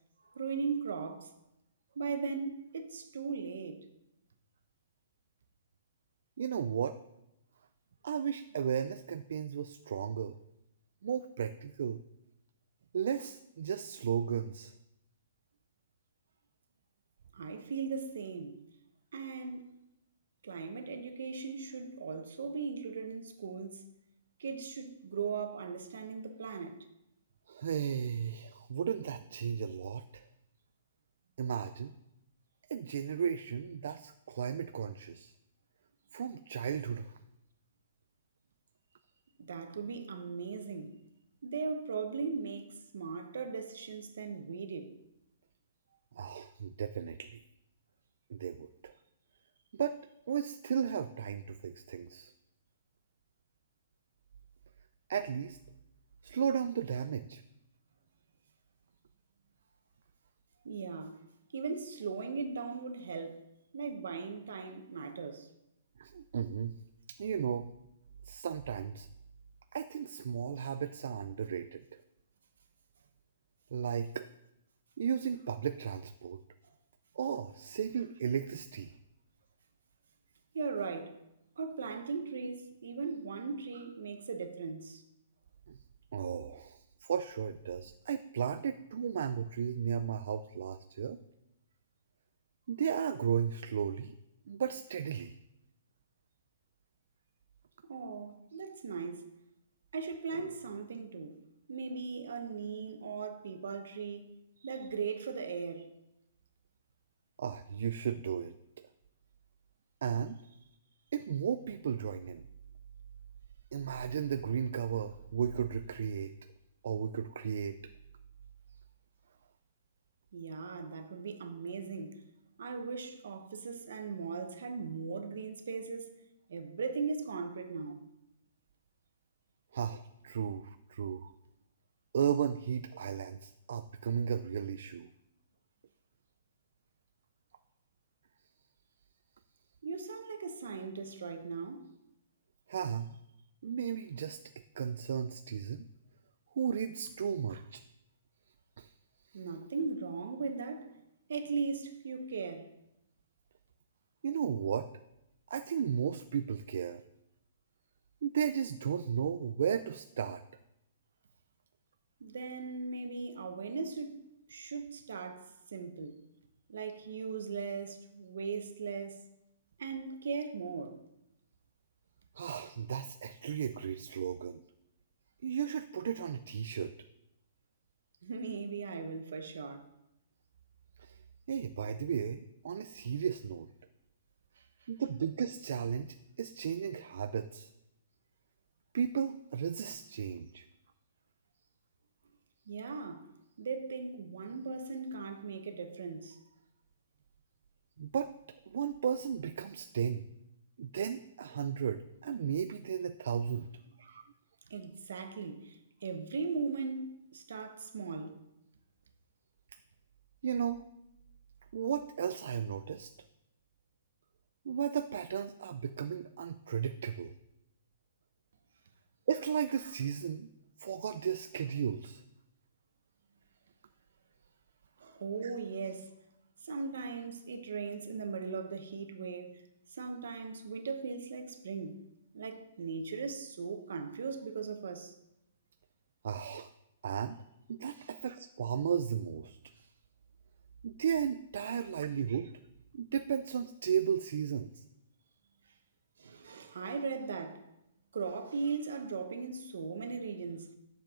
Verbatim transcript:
ruining crops, by then it's too late. You know what? I wish awareness campaigns were stronger, more practical, less just slogans. I feel the same. And climate education should also be included in schools. Kids should grow up understanding the planet. Hey, wouldn't that change a lot? Imagine a generation that's climate conscious from childhood. That would be amazing. They would probably make smarter decisions than we did. Oh, definitely, they would. But we still have time to fix things. At least, slow down the damage. Yeah, even slowing it down would help, like buying time matters. You know, sometimes I think small habits are underrated, like using public transport or saving electricity. You're right. Or planting trees, even one tree makes a difference. Oh, for sure it does. I planted two mango trees near my house last year. They are growing slowly but steadily. Oh, that's nice. I should plant something too. Maybe a neem or peepal tree. They're great for the air. Ah, you should do it. And if more people join in, imagine the green cover we could recreate or we could create. Yeah, that would be amazing. I wish offices and malls had more green spaces. Everything is concrete now. Ha, true, true. Urban heat islands are becoming a real issue. You sound like a scientist right now. Ha, maybe just a concerned citizen who reads too much. Nothing wrong with that. At least you care. You know what? I think most people care. They just don't know where to start. Then maybe awareness should, should start simple. Like use less, waste less, and care more. Ah, that's actually a great slogan. You should put it on a t shirt. Maybe I will for sure. Hey, by the way, on a serious note, the biggest challenge is changing habits. People resist change. Yeah, they think one person can't make a difference. But one person becomes ten, then a hundred, and maybe then a thousand. Exactly. Every movement starts small. You know, what else I have noticed? Weather patterns are becoming unpredictable. It's like the season forgot their schedules. Oh, yes. Sometimes it rains in the middle of the heat wave. Sometimes winter feels like spring. Like nature is so confused because of us. Ah, and that affects farmers the most. Their entire livelihood depends on stable seasons. I read that crop yields are dropping in so many regions.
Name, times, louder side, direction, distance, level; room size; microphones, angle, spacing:
voice 1, 0.2-1.3 1.9-3.8 17.3-18.6 19.1-19.7 20.4-23.8 24.4-26.7 39.4-41.0 41.4-44.9 60.6-61.2 61.5-63.4 63.7-65.5 80.5-81.2 81.6-85.0 97.8-99.2 99.9-101.4 101.7-104.2 104.6-105.9 120.3-122.2 122.6-126.1 126.5-128.0 139.8-141.9 149.3-150.9 151.3-152.7 162.2-166.2 166.7-169.2 169.8-171.0 178.2-179.9 184.6-184.9 192.7-193.3 193.6-196.4 204.7-208.4 225.0-226.1 226.6-229.6 229.9-232.0 232.3-235.1 238.0-238.1 246.2-247.6 248.1-250.7, right 5 dB, 75° right, 1.1 m, -38 dB
voice 2, 6.4-7.0 8.0-10.4 11.0-12.0 12.9-14.7 27.5-30.2 31.4-31.9 32.7-35.3 36.1-37.2 46.1-47.4 48.3-48.9 49.7-50.0 50.3-52.3 55.1-55.6 56.2-57.4 66.0-66.8 67.2-67.7 68.2-69.1 69.7-72.0 73.7-74.3 75.0-76.4 77.2-78.9 85.7-85.8 86.1-91.2 92.7-94.1 94.5-95.4 107.4-108.5 110.0-110.4 111.1-112.4 113.7-116.3 116.8-117.8 129.7-131.3 132.1-135.1 142.7-143.2 143.6-144.4 144.8-145.9 146.5-147.8 148.8-148.9 149.3-149.5 154.2-154.9 155.5-157.0 158.2-160.4 172.4-174.6 175.4-176.9 181.0-181.2 181.5-183.7 184.9-187.7 188.9-190.7 198.0-198.3 198.7-200.3 200.8-203.7 204.0-204.3 210.4-210.8 211.7-213.1 214.6-217.3 219.3-220.5 220.8-222.2 225.4-225.5 236.2-236.7 237.0-237.4 237.7-239.6 240.8-242.5 242.9-244.8 246.5-246.6, right 8 dB, 60° right, 0.3 m, -34 dB
10.5 x 6.9 x 3.8 m
hypercardioid pair, 180°, 0 cm